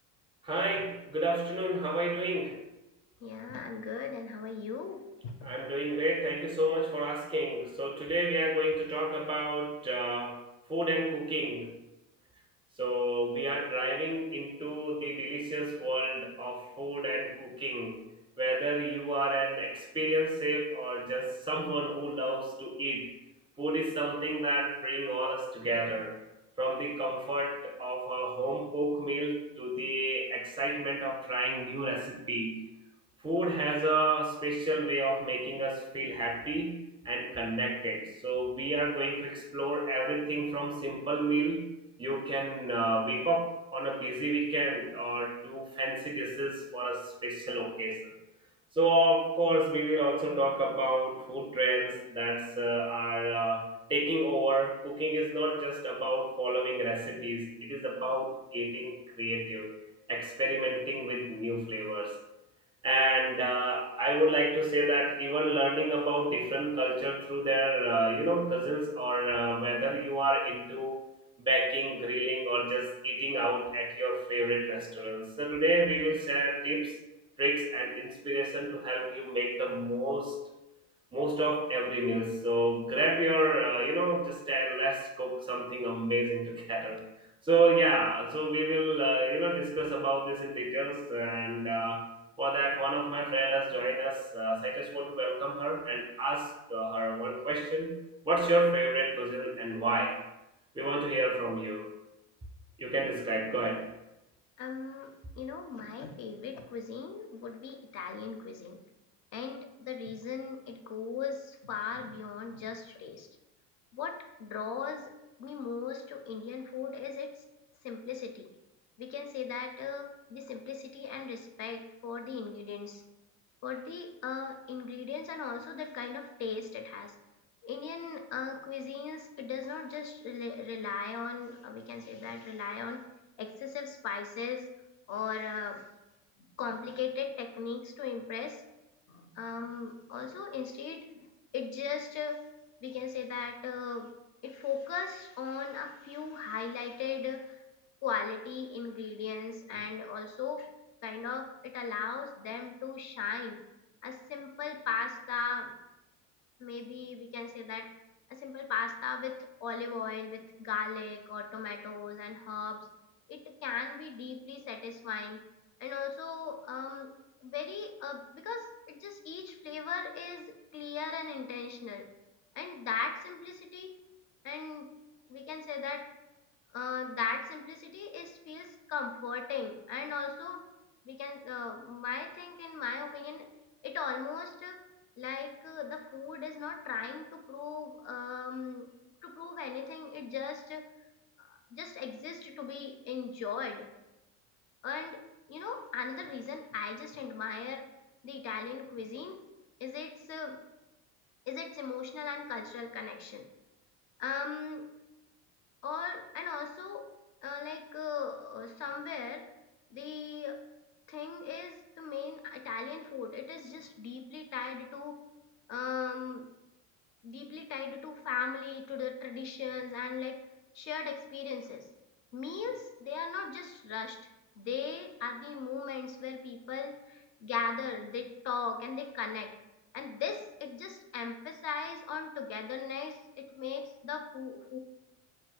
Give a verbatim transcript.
Hi, good afternoon. How are you doing? Yeah, I'm good. And how are you? I'm doing great. Thank you so much for asking. So, today we are going to talk about uh, food and cooking. So, we are driving into the delicious world of food and cooking. Whether you are an experienced chef or just someone who loves to eat, food is something that brings all us together. From the comfort of a home cooked meal to the excitement of trying new recipe, food has a special way of making us feel happy and connected. So we are going to explore everything from simple meal you can uh, whip up on a busy weekend or do fancy dishes for a special occasion. So of course we will also talk about food trends that uh, are uh, taking over. Cooking is not just about following recipes; it is about getting creative, experimenting with new flavors, and uh, I would like to say that even learning about different culture through their uh, you know cousins, or uh, whether you are into baking, grilling, or just eating out at your favorite restaurants. So today we will share tips, tricks, and inspiration to help you make the most most of every meal. So grab your uh, you know just uh, let's cook something amazing together. So yeah, so we will uh, you know discuss about this in details, and uh, for that one of my friends has joined us. Uh, so I just want to welcome her and ask uh, her one question. What's your favorite cuisine and why? We want to hear from you. You can describe. Go ahead. Um, you know, my favorite cuisine would be Italian cuisine. And the reason it goes far beyond just taste. What draws me most to Indian food is its simplicity. We can say that uh, the simplicity and respect for the ingredients, for the uh, ingredients and also the kind of taste it has. Indian uh, cuisines, it does not just rely, rely on, uh, we can say that, rely on excessive spices or uh, complicated techniques to impress. Um, also, instead, it just, uh, we can say that uh, it focus on a few highlighted quality ingredients, and also kind of it allows them to shine. A simple pasta, maybe we can say that a simple pasta with olive oil, with garlic or tomatoes and herbs, it can be deeply satisfying. And also um, very uh, because it just each flavor is clear and intentional, and that simplicity, and we can say that uh, that simplicity is feels comforting. And also we can uh, my think in my opinion, it almost uh, like uh, the food is not trying to prove um, to prove anything. It just uh, just exists to be enjoyed. And you know, another reason I just admire the Italian cuisine is its uh, is its emotional and cultural connection. um or and also uh, like uh, uh, somewhere the thing is the main Italian food, it is just deeply tied to um deeply tied to family, to the traditions and like shared experiences. Meals, they are not just rushed, they are the moments where people gather, they talk and they connect. And this, it just emphasize on togetherness. It makes the food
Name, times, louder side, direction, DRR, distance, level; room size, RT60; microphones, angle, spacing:
voice 1, 0.4-2.6 5.4-10.4 10.7-11.7 12.8-18.0 18.4-23.1 23.6-26.1 26.6-32.6 33.2-36.7 37.0-41.6 42.0-48.2 48.8-59.8 60.1-62.1 62.8-71.0 71.4-77.0 77.4-80.4 81.1-87.0 87.4-92.1 92.4-97.9 98.3-100.2 100.7-101.9 102.8-103.9, right 1 dB, 15° right, 1 dB, 0.4 m, -30 dB
voice 2, 3.2-5.5 104.6-108.8 109.3-113.3 113.9-115.1 115.4-117.3 117.8-118.5 119.0-123.0 123.6-127.1 127.6-133.0 133.4-134.7 135.1-135.8 136.6-138.6 139.1-142.4 142.8-144.1 144.4-147.6 148.0-150.7 151.0-153.6 154.0-155.7 156.6-157.9 158.3-162.9 163.3-165.4 165.8-167.1 167.4-172.1 172.6-173.9 174.4-174.9 175.3-176.1 176.7-180.7 181.0-183.5 183.8-184.8 185.2-188.9 189.2-190.9 191.4-193.9 194.8-195.2 195.5-197.9 198.2-199.4 199.8-200.6 201.5-203.4 204.2-204.8 205.8-207.1 207.4-209.5 209.9-210.6 211.1-215.2 215.7-216.4 217.2-220.4 220.7-221.9 222.3-224.3 224.6-229.5 229.9-234.8, left 6 dB, 45° left, 6 dB, 0.5 m, -38 dB
2.5 x 2.1 x 3.9 m, 0.94 s
supercardioid pair, 95°, 38 cm